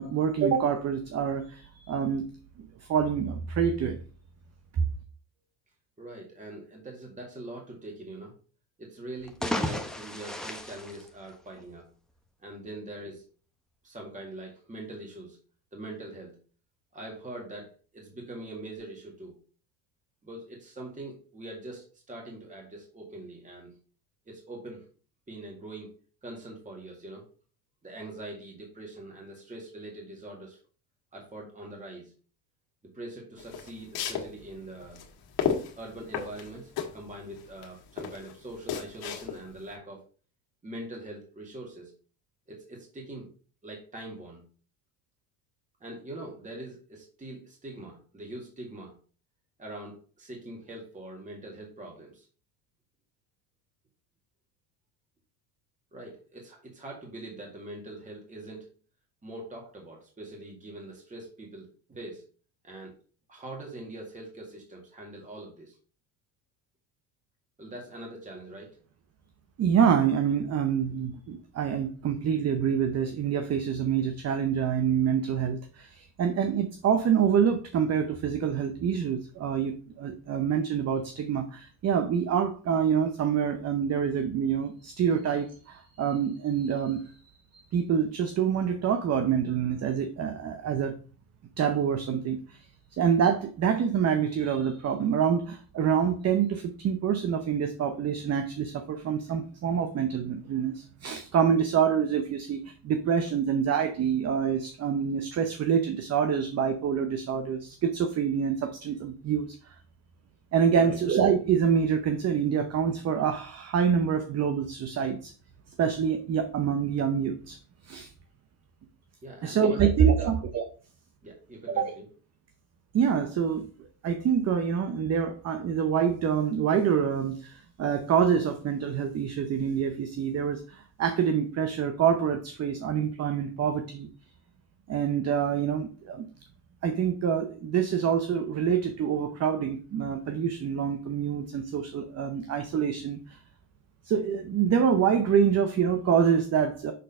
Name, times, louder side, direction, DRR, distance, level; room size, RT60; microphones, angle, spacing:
voice 1, 0.0-2.3 2.8-4.0 69.6-87.1 87.5-90.9 91.6-92.6 93.0-109.6 110.5-115.3 115.8-117.6 117.8-118.1 119.4-120.6 121.7-121.9 122.9-123.7 124.0-134.1 134.9-136.3 136.8-143.4 144.1-146.9, right 7 dB, 35° right, 8 dB, 0.7 m, -26 dB
voice 2, 6.0-8.3 8.8-11.9 12.4-13.2 13.8-15.4 15.7-16.4 16.9-19.4 20.2-23.7 24.3-24.9 25.3-25.9 26.2-27.2 27.8-30.6 31.1-32.1 32.9-35.0 35.8-40.0 40.6-41.9 42.5-43.3 43.6-44.4 45.8-49.0 49.6-52.3 55.9-58.7 59.2-62.2 62.6-63.0 63.3-65.8 67.6-68.8 110.7-111.0 119.2-120.3 121.2-122.1, right 1 dB, 15° right, -1 dB, 1.9 m, -43 dB
sound 1, 9.2-11.8, left 1 dB, ahead, 0.8 m, -34 dB
sound 2, 33.4-39.7, left 8 dB, 60° left, 1.8 m, -33 dB
6.7 x 3.9 x 5.3 m, 0.39 s
cardioid pair, 125°, 43 cm